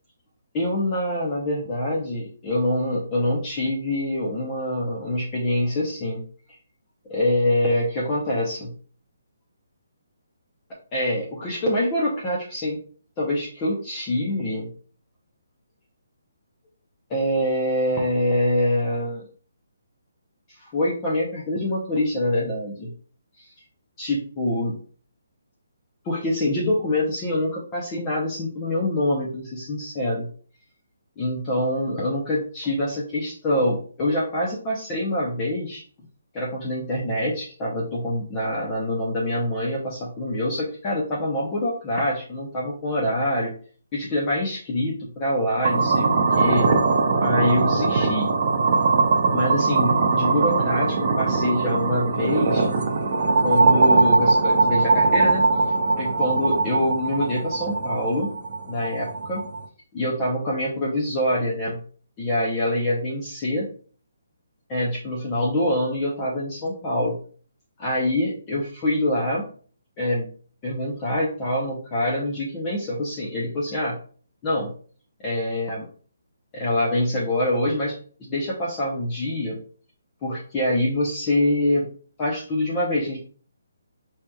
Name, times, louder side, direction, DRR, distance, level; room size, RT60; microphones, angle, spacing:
voice 1, 0.5-6.2 7.1-8.7 10.7-12.8 13.2-14.7 17.1-19.2 20.7-22.9 23.4-23.5 24.0-24.8 26.0-30.3 31.2-35.8 36.3-43.5 43.9-46.7 47.2-48.3 49.3-52.7 53.4-55.4 56.0-58.3 58.7-59.5 59.9-61.8 62.2-63.7 64.7-67.2 67.8-69.5 70.0-70.3 70.6-74.0 74.4-74.7 75.2-75.9 76.5-79.6 80.2-81.8 82.2-83.2, left 1 dB, 15° left, -4 dB, 0.5 m, -25 dB
sound 1, 45.6-59.6, right 3 dB, 35° right, 0.6 m, -21 dB
4.8 x 2.7 x 2.2 m, 0.42 s
hypercardioid pair, 175°, 0 cm